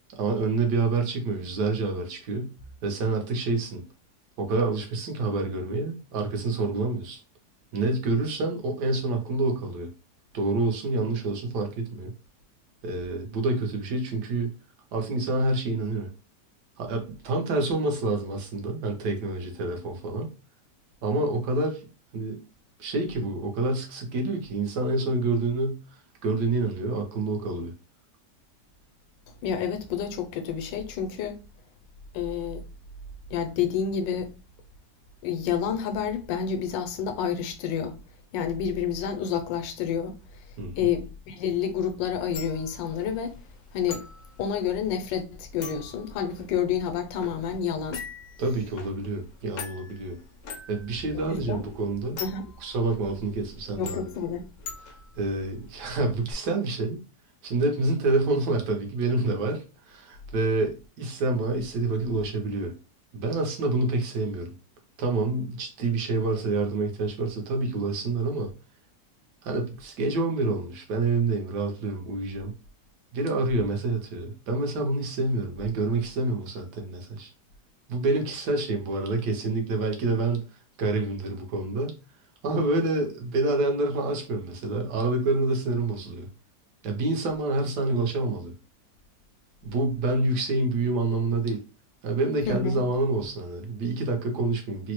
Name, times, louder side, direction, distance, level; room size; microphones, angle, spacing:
voice 1, 0.1-2.6 2.8-3.8 4.4-7.2 7.7-9.9 10.3-12.1 12.8-14.5 14.9-16.1 16.8-20.3 21.0-22.4 22.8-25.8 26.2-27.7 40.6-40.8 48.4-50.2 50.7-52.2 52.6-54.1 55.1-57.0 57.4-62.7 63.1-64.5 65.0-68.5 69.4-72.5 73.1-77.3 77.9-80.4 80.8-82.0 82.4-86.3 86.8-88.5 89.6-91.6 92.0-94.9, right 2 dB, 70° right, 1.3 m, -27 dB
voice 2, 29.4-31.4 32.1-32.6 33.3-34.3 35.2-37.9 38.3-40.1 40.8-43.3 43.7-44.0 44.4-48.0 51.2-51.6 52.2-52.5 53.8-54.5 92.5-92.8, left 7 dB, 85° left, 1.3 m, -29 dB
sound 1, 42.3-56.3, left 5 dB, 70° left, 0.7 m, -44 dB
3.3 x 2.0 x 3.0 m
omnidirectional pair, 1.9 m